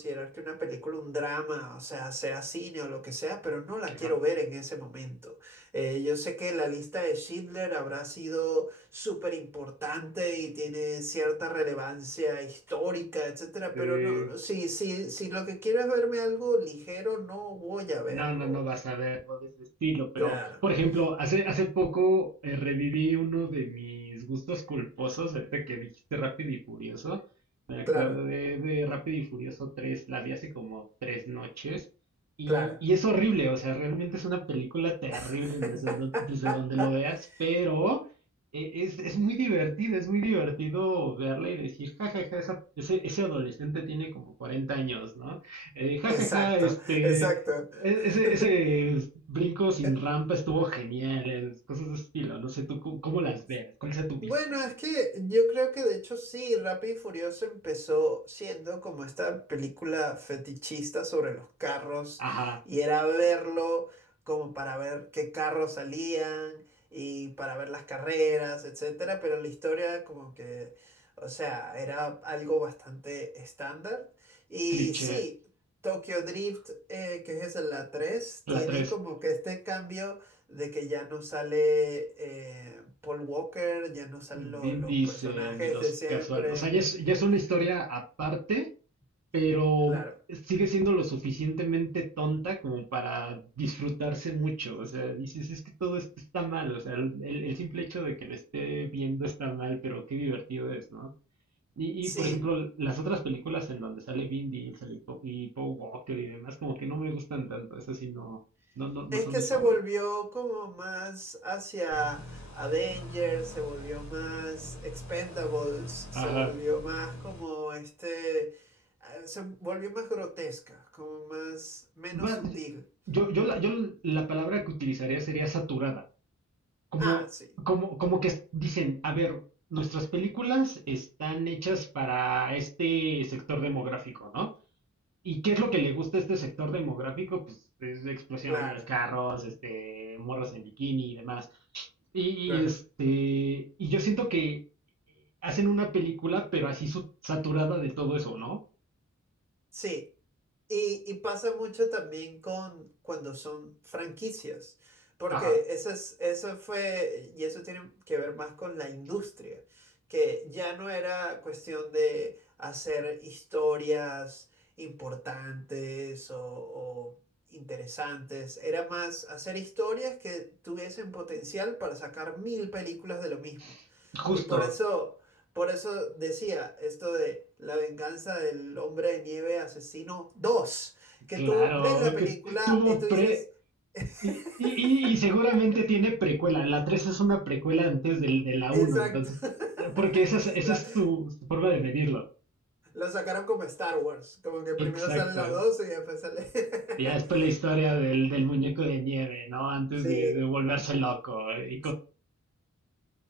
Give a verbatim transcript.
considerar que una película, un drama, o sea, sea cine o lo que sea, pero no la quiero ver en ese momento. Eh, yo sé que la lista de Schindler habrá sido súper importante y tiene cierta relevancia histórica, etcétera, pero no, Sí. si, si, si lo que quiero es verme algo ligero, no voy a ver No, no, no algo. vas a ver algo de ese estilo, pero Claro. por ejemplo, hace, hace poco eh, reviví uno de mis gustos culposos, ahorita que dijiste Rápido y Furioso, me Claro, acordé de Rápido y Furioso tres, la vi hace como tres noches, y, claro. y es horrible, o sea, realmente es una película terrible desde, do- desde donde lo veas, pero eh, es, es muy divertido, es muy divertido verla y decir, jajaja, esa- ese, ese adolescente tiene como cuarenta años, ¿no? Eh, jajaja, Exacto, este... exacto. E- Ese, ese brinco sin rampa estuvo genial, eh, cosas de estilo. No sé tú cómo, cómo las veas, cuál sea tu visión. Bueno, es que yo creo que de hecho sí, Rápido y Furioso empezó siendo como esta película fetichista sobre los carros Ajá, y era verlo como para ver qué carros salían y para ver las carreras, etcétera, pero la historia como que, o sea, era algo bastante estándar. Y cliché. sí, Tokyo Drift, eh, que es la tres La tiene tres. como que este cambio de que ya no sale eh, Paul Walker, ya no salen lo- Vin los Diesel y personajes de los casuales. O sea, siempre. ya es, ya es una historia aparte, pero Claro, sigue siendo lo suficientemente tonta como para disfrutarse mucho. O sea, dices, es que todo esto está mal. O sea, el, el simple hecho de que lo esté viendo está mal, pero qué divertido es, ¿no? Y, y, por sí, ejemplo, las otras películas en donde sale Vin Diesel y, Pa- y Paul Walker y demás, como que no me gustan tanto. Esas sí no, no, no, no es son que mis se favoritas. volvió como más hacia Avengers, se volvió más Expendables, se Ajá. volvió más como este, eh, se volvió más grotesca, como más, menos Va- sutil. Yo, yo, la, yo la palabra que utilizaría sería saturada. Ah, Como, sí, como, como que dicen, a ver, nuestras películas están hechas para este sector demográfico, ¿no? ¿Y qué es lo que le gusta a este sector demográfico? Pues es explosiones, claro, carros, este, morros en bikini y demás. Y, y, claro. este, y yo siento que hacen una película, pero así su- saturada de todo eso, ¿no? Sí, y, y pasa mucho también con cuando son franquicias, Ajá, porque eso es, eso fue, y eso tiene que ver más con la industria, que ya no era cuestión de hacer historias importantes o, o interesantes, era más hacer historias que tuviesen potencial para sacar mil películas de lo mismo. Y por justo. eso... Por eso decía esto de La venganza del hombre de nieve asesino dos que tú ves la Claro, que película y tú tuvo dices, pre... Y, y- y seguramente tiene precuela. La tres es una precuela antes del, de la uno, exacto, entonces, porque esa es, esa la, es tu, tu forma de medirlo. la sacaron como Star Wars, como que primero sale la Exacto. dos y después sale... Y ya después la historia del, del muñeco de nieve, ¿no? Antes de, de Sí, volverse loco. Y con-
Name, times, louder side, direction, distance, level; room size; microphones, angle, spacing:
voice 1, 0.0-18.6 20.2-20.6 27.9-28.2 32.5-32.8 35.1-36.9 46.1-47.8 48.2-48.5 49.8-49.9 54.2-62.2 62.7-66.6 66.9-75.3 75.8-86.7 89.9-90.1 102.0-102.4 109.1-118.7 119.0-122.8 127.0-127.4 138.5-138.9 142.5-142.7 149.7-150.1 150.7-164.4 164.8-167.1 167.5-175.1 175.5-183.3 183.9-184.7 185.0-185.1 188.7-189.9 190.6-191.0 192.9-197.2 200.0-200.4, right 1 dB, 10° right, 0.6 m, -33 dB
voice 2, 13.7-14.3 18.1-19.5 19.8-20.3 20.6-27.2 27.7-31.8 32.4-38.0 38.5-47.3 47.8-54.3 62.2-62.6 74.7-75.2 78.5-78.9 84.3-88.7 89.3-90.0 90.3-96.0 96.3-101.1 101.8-108.4 108.8-109.7 116.1-116.5 122.1-122.6 123.1-126.0 126.9-127.2 127.7-129.4 129.7-134.5 135.2-141.5 141.7-141.9 142.1-144.6 145.4-148.6 155.3-155.5 173.6-173.7 174.1-174.7 181.4-182.3 182.7-183.4 184.2-189.2 189.8-192.2 194.8-195.6 197.0-201.9, right 3 dB, 65° right, 0.7 m, -29 dB
sound 1, 111.9-117.4, left 1 dB, 70° left, 0.9 m, -43 dB
2.8 x 2.1 x 2.8 m
wide cardioid pair, 75°, 30 cm